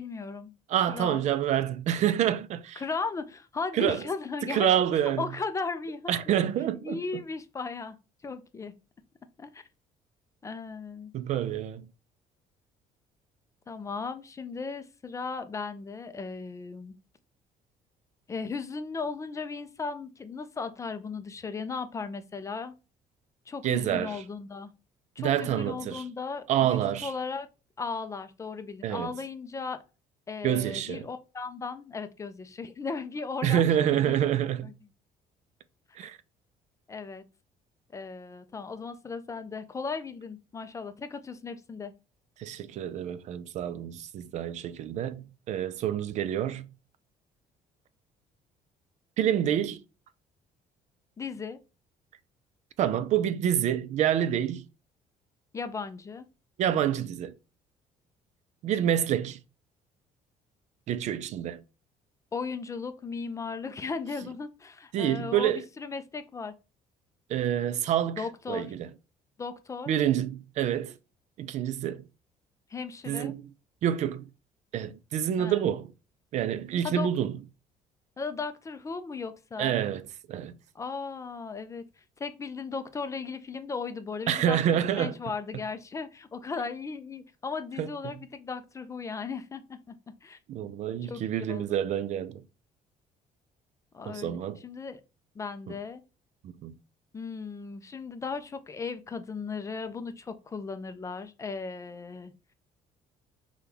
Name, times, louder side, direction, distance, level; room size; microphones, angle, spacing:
voice 1, 0.0-0.5 0.9-1.3 2.8-4.7 5.2-6.1 6.8-8.0 8.2-8.7 9.4-9.6 10.4-11.1 13.7-16.9 18.3-22.7 23.5-24.7 25.2-27.5 27.8-29.8 30.3-33.6 34.1-34.2 34.6-34.7 36.0-36.1 36.9-37.2 37.9-41.9 51.2-51.6 55.5-56.3 62.3-66.5 68.2-68.7 69.4-69.9 72.7-73.3 75.4-75.7 76.8-77.1 78.2-79.8 80.8-89.9 90.2-90.4 91.0-91.7 93.9-94.4 94.6-95.0 95.4-96.0 97.1-102.3, left 4 dB, 20° left, 0.4 m, -36 dB
voice 2, 0.7-2.8 3.7-4.0 4.4-5.3 6.1-7.0 11.1-11.9 23.6-24.2 25.2-26.0 26.5-27.1 28.8-29.1 30.4-31.1 33.4-34.7 36.0-36.2 42.4-46.7 49.2-49.8 52.8-54.7 56.6-57.3 58.6-59.4 60.9-61.6 64.9-65.6 67.3-68.9 69.9-71.0 71.4-72.0 73.1-73.5 73.8-74.3 74.7-75.9 76.3-77.3 79.6-80.0 80.3-80.5 84.3-85.1 87.8-88.1 90.5-92.4 94.1-94.6 96.4-96.7, right 10 dB, 55° right, 0.4 m, -27 dB
5.9 x 2.3 x 3.4 m
cardioid pair, 135°, 14 cm